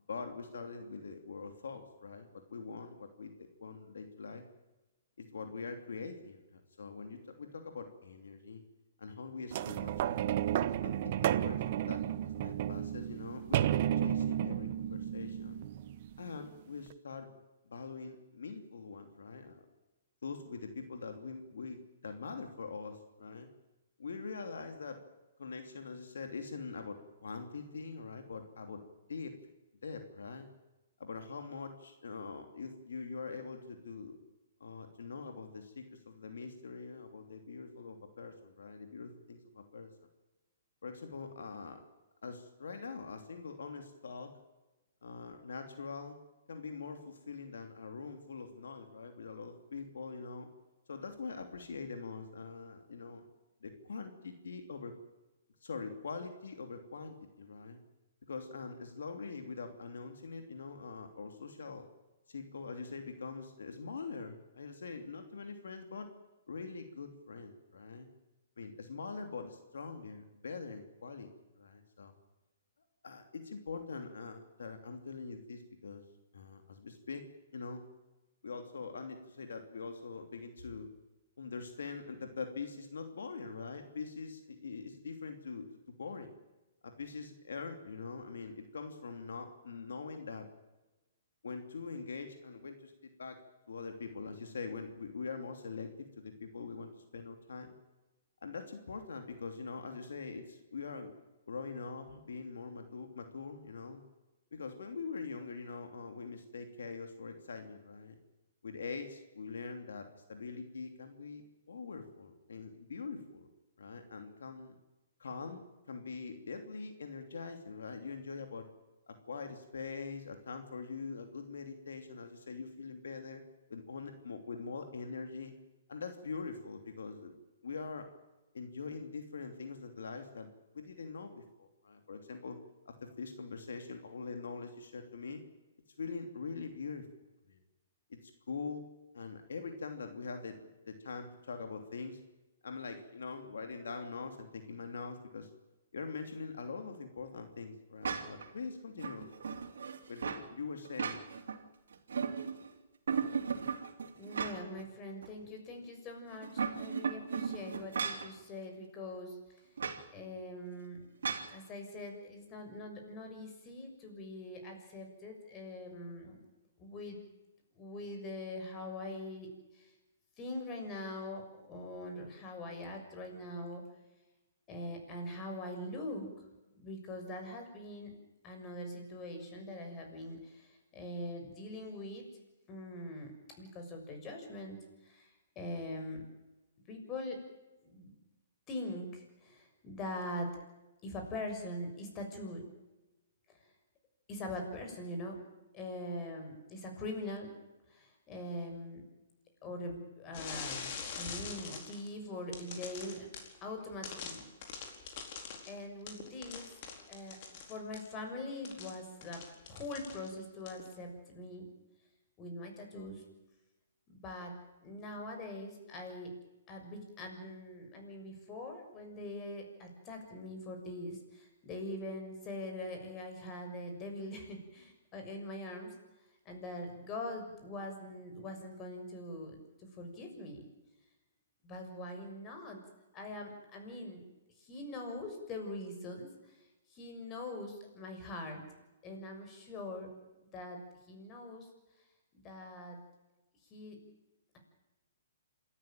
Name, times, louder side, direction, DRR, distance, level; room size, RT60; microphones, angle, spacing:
voice 1, 0.1-4.4 5.2-8.6 9.0-10.4 10.8-12.0 12.4-15.6 16.2-17.3 17.7-19.6 20.2-23.5 24.0-25.0 25.4-28.8 29.1-29.3 29.8-30.5 31.0-34.1 34.6-39.9 40.8-41.8 42.2-44.3 45.0-46.2 46.5-50.5 50.9-53.2 53.6-54.9 55.6-57.8 58.3-61.9 62.3-66.1 66.5-68.1 68.6-71.3 71.6-72.1 73.0-76.0 76.3-77.2 77.5-77.8 78.4-80.9 81.4-85.7 86.0-86.3 86.8-90.5 91.4-93.4 93.7-97.7 98.4-101.1 101.5-104.0 104.5-108.2 108.6-111.4 111.7-113.5 113.8-114.7 115.2-118.7 119.1-123.4 123.7-125.5 125.9-127.3 127.6-128.1 128.5-132.6 132.9-135.4 136.0-137.1 137.5-137.6 138.1-138.8 139.1-142.2 142.6-145.5 145.9-149.3 150.1-151.2, left 4 dB, 85° left, 6 dB, 2.9 m, -43 dB
sound 1, 9.5-16.3 16.9-17.0, right 11 dB, 50° right, 1.1 m, -32 dB
sound 2, 148.0-148.5 149.0-150.5 150.8-151.6 151.9-152.7 153.1-154.8 155.2-155.3 156.3-158.3 159.8-160.0 161.2-161.5, right 6 dB, 80° right, 3.0 m, -36 dB
voice 2, 154.2-159.6 160.1-161.1 161.5-166.4 166.8-167.2 167.7-169.9 170.4-173.9 174.7-176.3 176.8-178.1 178.4-182.3 182.7-186.2 186.9-187.4 187.8-188.2 188.7-190.6 191.0-192.6 193.5-193.7 194.3-195.4 195.7-197.5 197.9-199.0 199.6-203.3 203.6-204.5 205.7-206.7 207.1-207.4 207.7-211.7 212.4-213.2 214.1-216.4 216.7-225.9 226.4-230.6 231.6-232.8 233.1-234.2 234.6-236.6 236.9-238.6 239.0-240.1 240.5-241.7 242.3-243.0 243.7-244.0, left 1 dB, 25° left, 4 dB, 6.7 m, -43 dB
sound 3, 200.3-202.1 202.5-203.6 204.0-208.1 208.6-210.4 210.7-210.9, left 6 dB, 45° left, 4.5 m, -44 dB
27.5 x 14.0 x 9.2 m, 1.1 s
hypercardioid pair, 145°, 0 cm